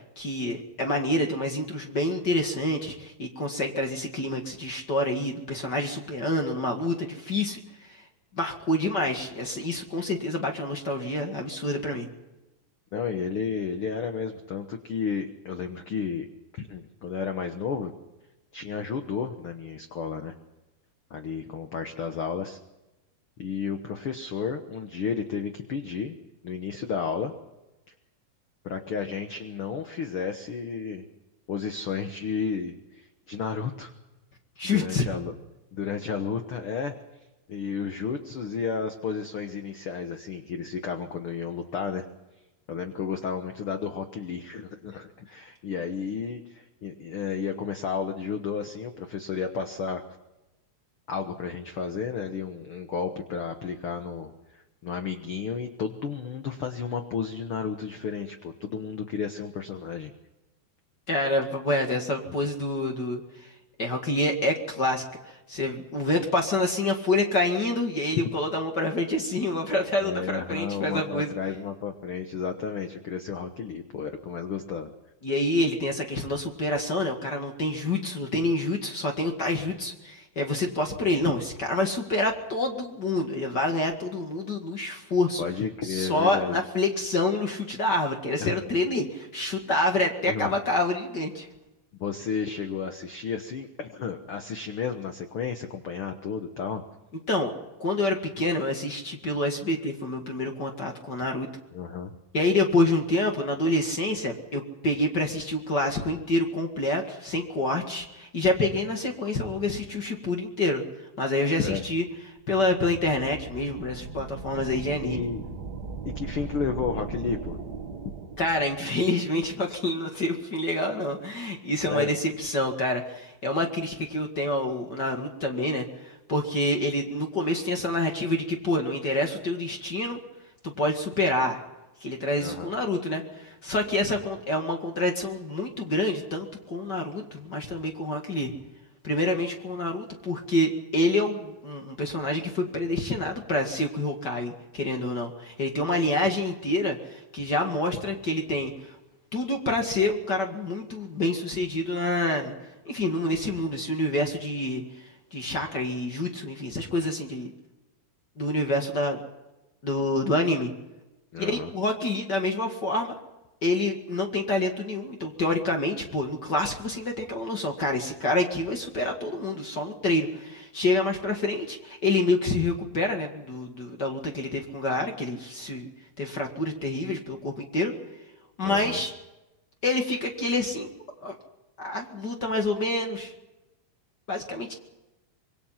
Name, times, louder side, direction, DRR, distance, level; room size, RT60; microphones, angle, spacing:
voice 1, 0.2-8.0 8.3-12.1 34.6-35.1 61.1-63.2 63.8-71.3 75.2-85.4 85.8-91.5 97.3-97.5 97.8-101.5 102.3-110.8 111.2-112.0 112.5-115.3 118.4-130.2 130.6-131.6 132.0-138.5 139.0-148.9 149.3-152.5 152.9-157.5 158.4-159.2 159.8-160.7 161.4-163.1 163.6-175.9 176.2-177.9 178.6-179.1 179.8-180.9 181.2-181.3 181.8-183.3 184.3-184.7, left 2 dB, 35° left, 3 dB, 2.0 m, -27 dB
voice 2, 12.9-16.3 16.6-17.9 18.5-20.3 21.1-22.6 23.4-26.2 26.4-27.3 28.6-31.1 31.5-33.9 34.6-35.3 35.7-36.9 37.5-42.0 42.7-50.0 51.1-60.1 70.0-74.9 85.4-86.6 88.4-88.6 90.2-90.6 92.0-96.8 101.7-102.1 111.6-111.8 115.0-115.4 116.0-117.6 121.9-122.1 132.4-132.7 146.0-146.2 161.3-161.7 178.6-179.0, left 6 dB, 60° left, 6 dB, 1.5 m, -32 dB
sound 1, 112.5-119.0, right 4 dB, 45° right, 1.3 m, -38 dB
25.5 x 23.0 x 5.8 m, 1.0 s
omnidirectional pair, 4.1 m